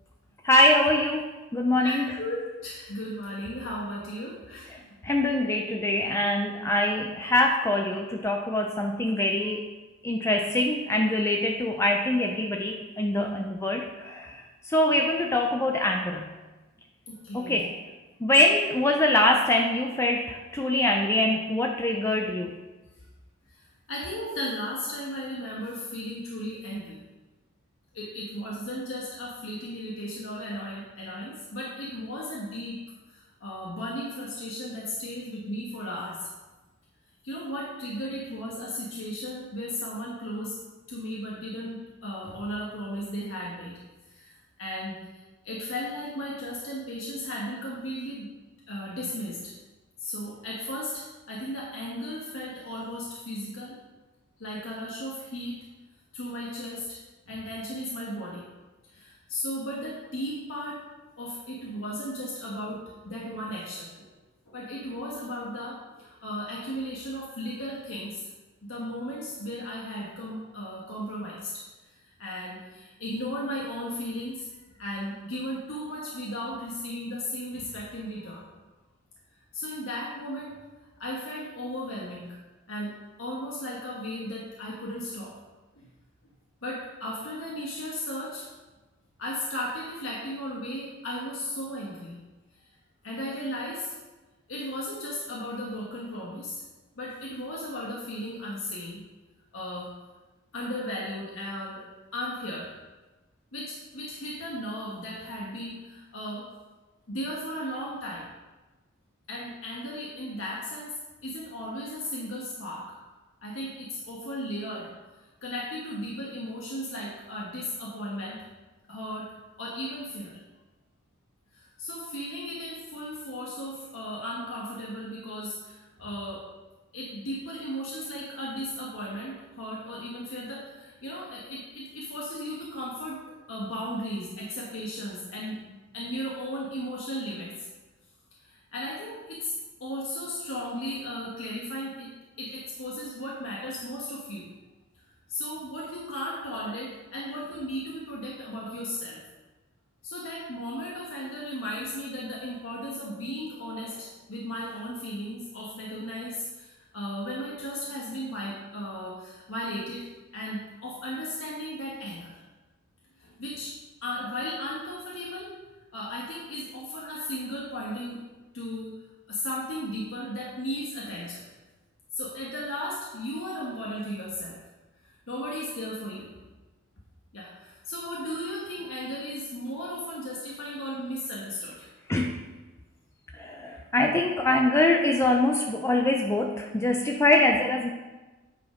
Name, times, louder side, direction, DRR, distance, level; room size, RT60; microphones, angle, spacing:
voice 1, 0.4-2.1 5.0-9.7 10.0-16.3 17.3-17.7 18.2-22.6 182.1-182.4 183.3-187.9, left 1 dB, 15° left, 2 dB, 0.5 m, -24 dB
voice 2, 1.8-5.0 9.4-9.5 14.3-14.4 17.1-17.7 23.5-27.0 27.9-32.8 33.1-36.3 37.2-40.6 40.9-43.8 44.1-48.3 48.7-49.5 50.0-53.8 54.4-55.6 56.1-57.0 57.2-58.4 58.9-60.8 61.2-63.9 64.5-68.3 68.6-71.6 72.2-78.5 79.5-80.5 81.0-82.4 82.7-82.9 83.2-85.3 85.7-85.9 86.6-88.5 89.2-92.2 93.0-93.9 94.5-96.6 96.9-99.0 99.5-99.9 100.5-101.8 102.1-102.7 103.5-106.5 107.1-108.2 109.3-113.0 113.4-118.4 118.9-120.4 121.5-126.4 126.9-137.7 138.4-139.5 139.8-142.1 142.4-144.5 145.3-149.2 150.0-160.1 160.3-162.4 163.2-163.7 164.0-165.5 165.9-168.2 168.5-169.0 169.3-171.4 172.1-174.6 175.0-176.3 177.3-181.9, equal, 75° left, -5 dB, 1.4 m, -36 dB
9.2 x 5.0 x 5.1 m, 1.2 s
head